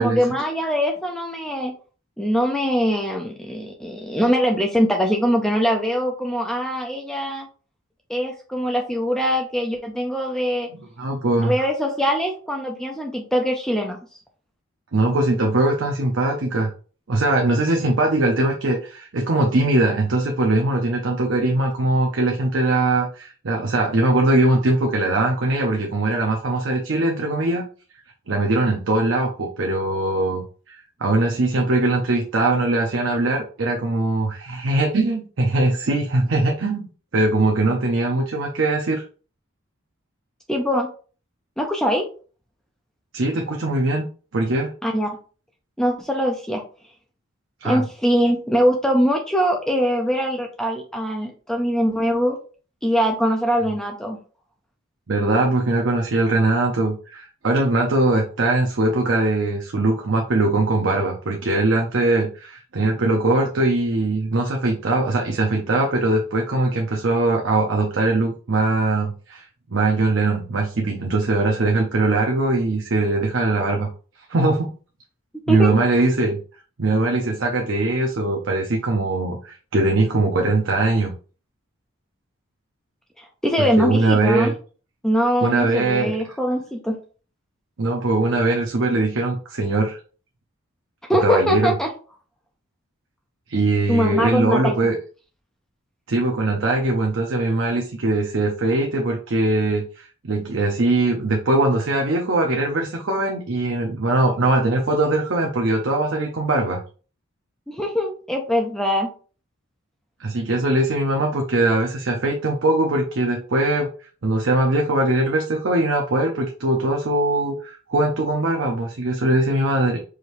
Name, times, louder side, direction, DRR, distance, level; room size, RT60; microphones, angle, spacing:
voice 1, 0.0-1.7 2.2-7.5 8.1-10.7 11.4-14.0 40.5-40.9 41.6-42.1 44.8-45.1 45.8-46.6 47.6-52.4 52.8-54.2 75.5-75.7 83.2-84.5 85.0-87.0 91.1-91.9 93.9-94.7 107.7-109.1, equal, 5° left, 1 dB, 0.4 m, -22 dB
voice 2, 11.0-11.5 14.9-16.7 17.1-27.6 28.3-36.8 37.1-39.0 43.1-44.0 44.3-44.7 47.6-47.8 55.1-73.9 74.3-74.7 75.5-76.4 76.8-81.1 83.6-84.5 85.4-86.2 87.8-90.0 91.1-91.7 93.5-95.0 96.1-106.8 110.2-113.9 114.2-120.0, right 2 dB, 60° right, 1 dB, 0.6 m, -21 dB
4.8 x 2.7 x 3.0 m, 0.39 s
head